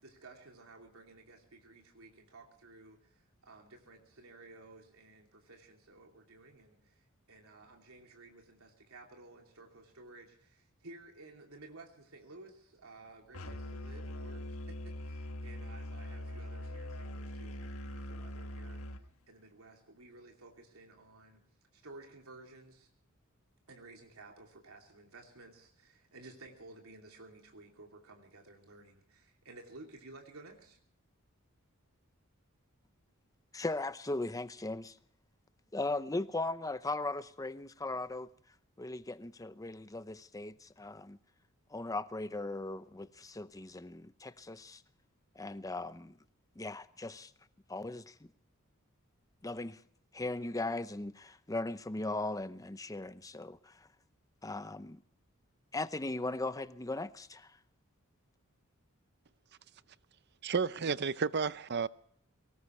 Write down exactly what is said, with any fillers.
discussions on how we bring in a guest speaker each week and talk through um, different scenarios and proficiency of what we're doing. And, and uh, I'm James Reed with Invested Capital and Storco Storage here in the Midwest in Saint Louis. Uh, great place to live and work. And uh, I have a few others here in Saint Louis too, here in the Midwest. But we really focus in on storage conversions and raising capital for passive investments. And just thankful to be in this room each week where we're coming together and learning. And if Luke, if you'd like to go next. Sure, absolutely. Thanks, James. Uh, Luke Wong out of Colorado Springs, Colorado. Really getting to really love this state. Um, owner operator with facilities in Texas, and um, yeah, just always loving hearing you guys and learning from you all and, and sharing. So, um, Anthony, you want to go ahead and go next? Sure, Anthony Kripa. Uh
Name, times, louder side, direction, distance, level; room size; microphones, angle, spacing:
voice 1, 0.0-18.8 19.3-21.4 21.7-22.9 23.7-30.8, right 2 dB, 90° right, 2.9 m, -55 dB
Musical instrument, 13.3-19.0, left 1 dB, 85° left, 1.8 m, -42 dB
voice 2, 33.5-35.0 35.7-38.3 38.8-41.2 41.7-44.8 45.4-46.2 46.6-47.3 47.7-48.1 49.4-49.8 50.1-53.8 54.4-55.0 55.7-57.6, left 2 dB, 15° left, 0.7 m, -38 dB
voice 3, 60.4-61.9, right 5 dB, 50° right, 0.6 m, -32 dB
23.0 x 19.5 x 3.2 m
head